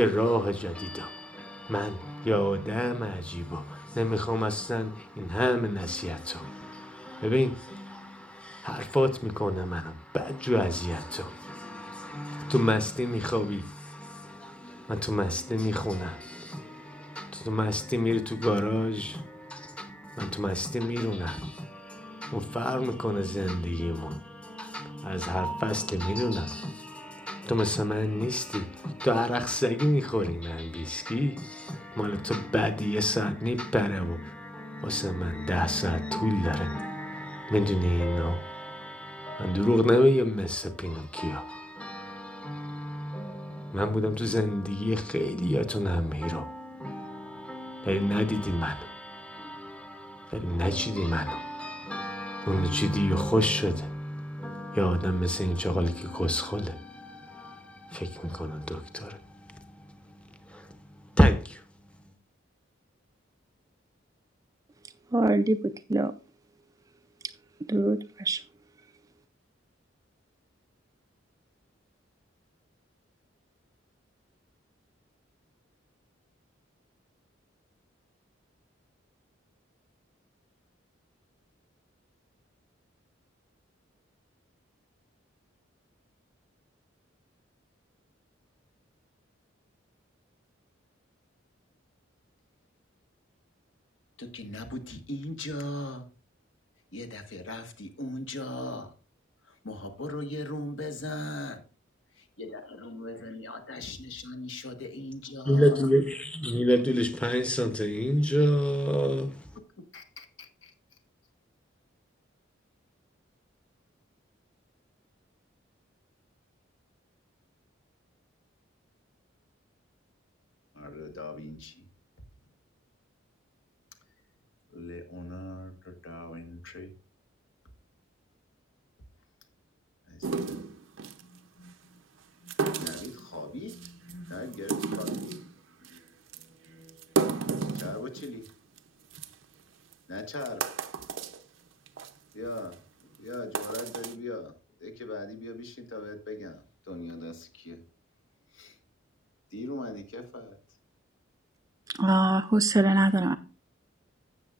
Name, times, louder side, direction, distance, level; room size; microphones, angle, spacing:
voice 1, 0.0-61.6 105.5-109.5, equal, 5° left, 0.7 m, -29 dB
voice 2, 65.1-66.1 67.7-68.4 152.0-153.4, right 1 dB, 15° right, 0.3 m, -24 dB
voice 3, 94.2-96.1 96.9-98.9 99.4-101.6 102.4-105.8 109.8-110.7 120.7-121.9 124.7-126.9 130.1-130.6 131.2-132.0 132.4-137.3 137.7-138.5 140.1-140.6 142.3-144.5 144.8-147.8 148.5-148.8 149.5-150.6, left 2 dB, 75° left, 1.3 m, -39 dB
Garlic roll and peel, 130.2-131.2 132.5-133.2 133.7-134.1 134.5-135.5 135.8-136.0 136.3-136.4 136.9-138.5 138.8-138.9 139.1-139.3 139.9-140.0 140.4-141.4 141.9-142.1 142.6-142.7 143.3-144.1, right 4 dB, 80° right, 0.6 m, -32 dB
12.5 x 7.8 x 2.4 m
head